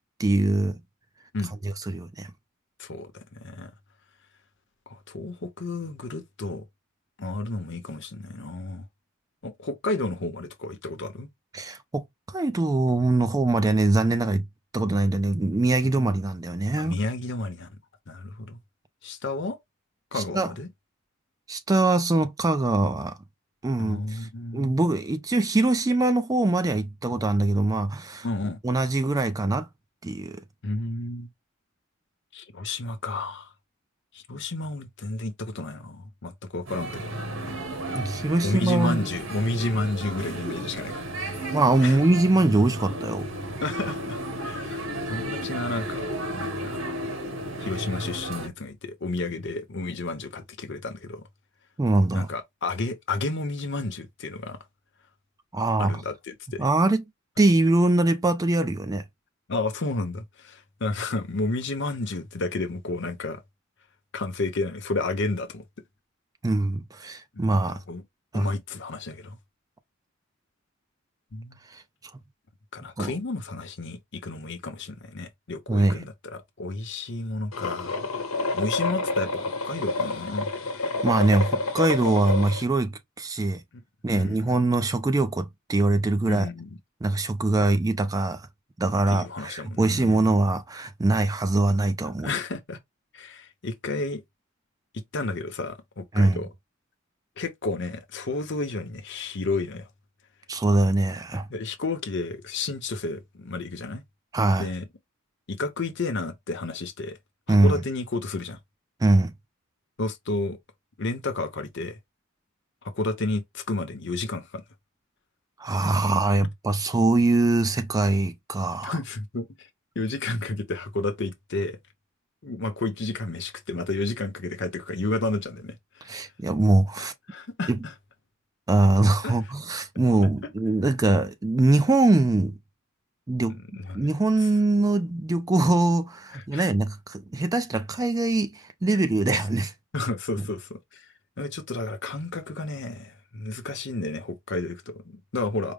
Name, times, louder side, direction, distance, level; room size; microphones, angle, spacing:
voice 1, 0.2-0.8 1.8-2.3 11.5-14.4 14.7-17.0 20.1-20.5 21.5-23.2 23.6-24.3 24.5-28.3 28.6-29.7 30.0-30.4 37.9-39.1 41.5-43.3 51.8-52.3 55.5-55.9 56.6-57.0 57.4-59.0 66.4-67.8 68.3-68.5 71.7-71.8 73.0-73.1 75.7-76.0 81.0-83.6 84.0-85.4 85.7-86.5 87.0-88.5 88.8-92.3 96.1-96.4 100.5-101.5 104.3-104.7 107.5-107.8 109.0-109.3 115.6-118.9 126.1-127.1 127.7-127.8 128.7-132.5 133.3-133.6 133.9-139.7, right 2 dB, 15° right, 0.3 m, -23 dB
voice 2, 2.8-3.7 4.9-6.6 7.2-8.8 9.4-11.3 15.8-16.1 16.8-17.7 18.1-18.6 19.0-19.6 20.1-20.7 23.8-24.8 28.2-28.6 30.6-31.3 32.3-33.5 34.1-37.1 38.4-40.9 41.4-41.5 41.8-42.0 43.6-46.8 47.6-51.2 52.1-54.6 55.8-56.6 59.5-63.4 64.1-65.6 67.3-68.0 68.3-69.4 71.3-71.6 72.7-77.9 78.5-80.6 84.1-84.5 86.2-86.8 87.6-87.7 89.1-90.3 92.2-92.8 93.1-94.2 94.9-96.5 97.4-99.9 101.5-104.0 104.6-104.8 105.5-107.2 107.5-108.6 110.0-110.6 111.0-112.0 112.9-114.6 118.8-119.7 120.0-121.8 122.4-126.2 127.0-127.9 129.2-129.3 133.5-134.1 134.4-134.5 136.3-136.7 138.8-139.0 139.9-141.1 141.4-145.7, left 2 dB, 60° left, 0.7 m, -31 dB
sound 1, 36.7-48.5, right 1 dB, 85° right, 1.4 m, -33 dB
sound 2, 77.5-82.6, left 3 dB, 85° left, 1.0 m, -28 dB
4.8 x 2.0 x 3.3 m
head